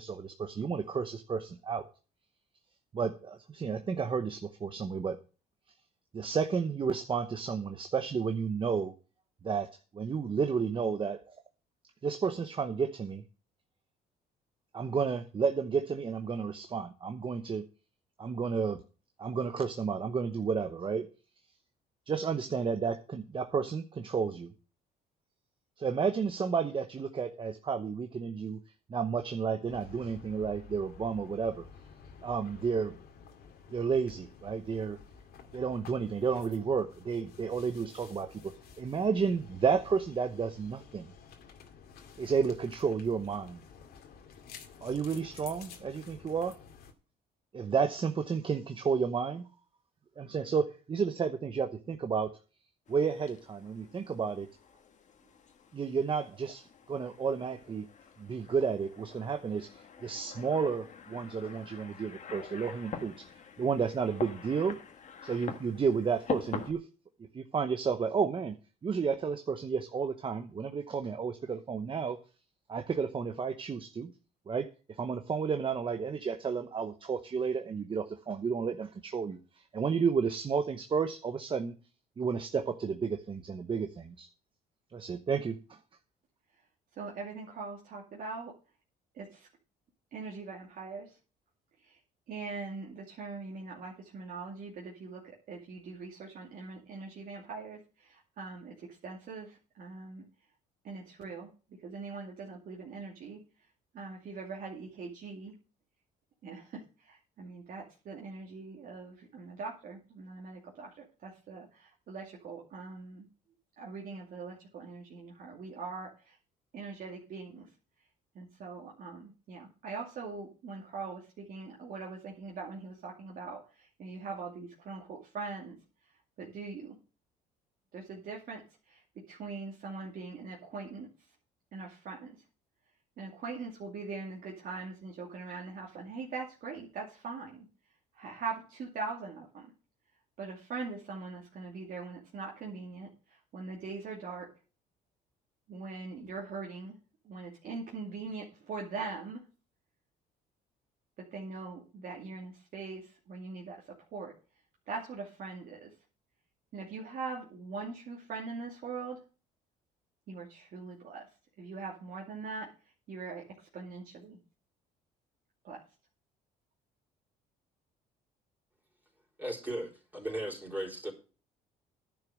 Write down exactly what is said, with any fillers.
over this person. You want to curse this person out. But I think I heard this before somewhere, but the second you respond to someone, especially when you know that, when you literally know that this person is trying to get to me, I'm going to let them get to me and I'm going to respond. I'm going to, I'm going to, I'm going to curse them out. I'm going to do whatever, right? Just understand that that, that person controls you. So imagine somebody that you look at as probably weaker than you, not much in life. They're not doing anything in life. They're a bum or whatever. Um, they're they're lazy, right? They're they don't do anything. They don't really work. They they all they do is talk about people. Imagine that person that does nothing is able to control your mind. Are you really strong as you think you are? If that simpleton can control your mind, I'm saying, so these are the type of things you have to think about way ahead of time. When you think about it, you, you're not just going to automatically be good at it. What's going to happen is the smaller ones are the ones you're going to deal with first, the low-hanging fruits, the one that's not a big deal. So you, you deal with that first. And if you if you find yourself like, oh man, usually I tell this person yes all the time. Whenever they call me, I always pick up the phone. Now I pick up the phone if I choose to, right? If I'm on the phone with them and I don't like the energy, I tell them I will talk to you later, and you get off the phone. You don't let them control you. And when you do with the small things first, all of a sudden you want to step up to the bigger things and the bigger things. That's it. Thank you. So everything Carl's talked about, it's energy vampires. And the term, you may not like the terminology, but if you look, at, if you do research on energy vampires, um, it's extensive um, and it's real, because anyone that doesn't believe in energy, um, if you've ever had an E K G, yeah, I mean, that's the energy of, I'm a doctor, I'm not a medical doctor, that's the electrical, um, a reading of the electrical energy in your heart. We are energetic beings. And so, um, yeah, I also, when Carl was speaking, what I was thinking about when he was talking about, you know, you have all these quote unquote friends, but do you? There's a difference between someone being an acquaintance and a friend. An acquaintance will be there in the good times and joking around and have fun. Hey, that's great. That's fine. Have two thousand of them. But a friend is someone that's going to be there when it's not convenient, when the days are dark, when you're hurting, when it's inconvenient for them, but they know that you're in a space where you need that support. That's what a friend is. And if you have one true friend in this world, you are truly blessed. If you have more than that, you are exponentially blessed. That's good. I've been hearing some great stuff.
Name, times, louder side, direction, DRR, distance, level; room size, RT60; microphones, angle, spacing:
voice 1, 0.0-1.9 2.9-5.2 6.1-8.9 9.4-9.7 9.9-11.3 12.0-13.2 14.7-17.6 18.2-18.8 19.2-21.1 22.1-24.5 25.8-28.6 28.9-31.6 32.2-32.9 33.7-35.0 35.5-41.1 42.2-43.6 44.8-46.6 47.5-49.5 50.2-52.4 52.9-54.5 55.7-57.9 58.2-63.2 63.6-64.8 65.2-66.9 67.3-68.6 68.8-72.2 72.7-74.1 74.5-79.4 79.7-81.7 82.2-84.3 84.9-85.8, right 6 dB, 30° right, 8 dB, 0.9 m, -32 dB
sound 1, 29.7-46.9, left 6 dB, 65° left, 2.1 m, -52 dB
sound 2, 52.9-66.7, left 7 dB, 45° left, 1.6 m, -45 dB
voice 2, 87.0-88.5 89.1-89.5 90.1-91.2 91.8-92.0 92.3-100.2 100.8-101.5 101.8-103.4 103.9-105.5 106.4-113.3 113.8-116.4 116.7-117.7 118.3-125.8 126.4-127.0 127.9-131.1 131.7-132.4 133.2-137.7 138.1-139.7 140.4-144.5 145.7-147.0 147.2-149.4 151.2-154.3 154.9-155.9 156.7-159.2 160.3-161.3 161.6-162.7 163.1-164.4 165.6-165.8, right 4 dB, 55° right, -3 dB, 2.5 m, -42 dB
voice 3, 169.4-171.1, right 1 dB, 10° right, 0 dB, 4.2 m, -37 dB
10.5 x 6.9 x 6.4 m, 0.35 s
cardioid pair, 110°, 17 cm